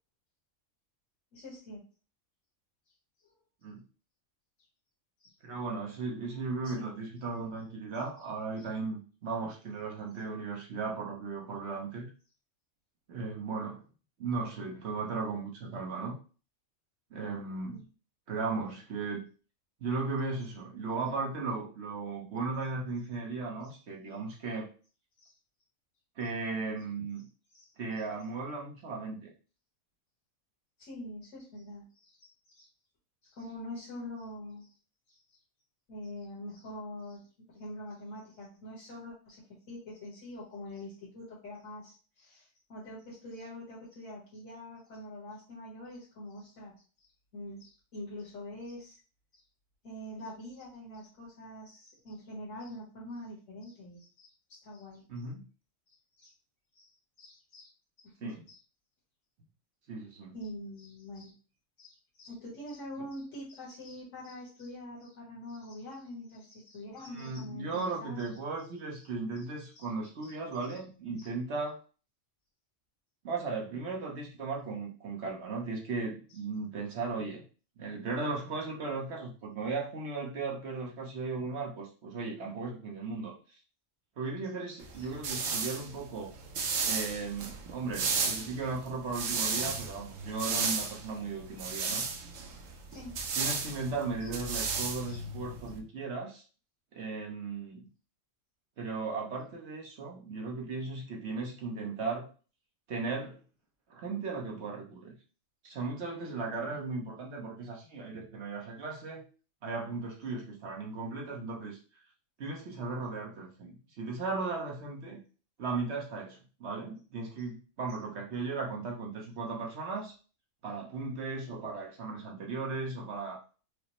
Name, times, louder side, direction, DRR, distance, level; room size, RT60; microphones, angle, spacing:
voice 1, 1.3-1.8 3.2-3.3 5.2-5.3 6.6-6.9 17.6-17.8 25.2-25.3 27.5-27.7 30.8-32.3 32.5-32.7 33.2-34.7 35.1-35.2 35.9-46.7 47.3-49.0 49.3-49.4 49.8-55.2 56.2-56.3 56.7-56.9 57.2-57.7 58.0-58.6 60.3-61.3 61.8-68.4 69.7-69.8 70.2-70.3 71.2-71.3 85.0-85.1 85.6-85.7 92.9-93.2 95.1-95.2, left 1 dB, 70° left, -6 dB, 1.5 m, -45 dB
voice 2, 5.4-12.1 13.1-13.8 14.2-16.1 17.1-17.8 18.3-19.2 19.8-24.7 26.2-27.2 27.8-29.3 55.1-55.4 58.2-58.3 59.9-60.3 67.1-71.8 73.2-77.4 77.8-83.3 84.2-86.3 86.8-92.0 93.4-96.4 96.9-97.9 98.8-102.3 102.9-103.4 103.9-105.1 105.6-109.2 109.6-111.8 112.4-115.2 115.6-120.1 120.6-123.4, right 4 dB, 60° right, 0 dB, 1.1 m, -36 dB
sound 1, 84.8-95.8, right 5 dB, 80° right, 1.1 m, -34 dB
5.0 x 2.0 x 3.0 m, 0.36 s
omnidirectional pair, 1.3 m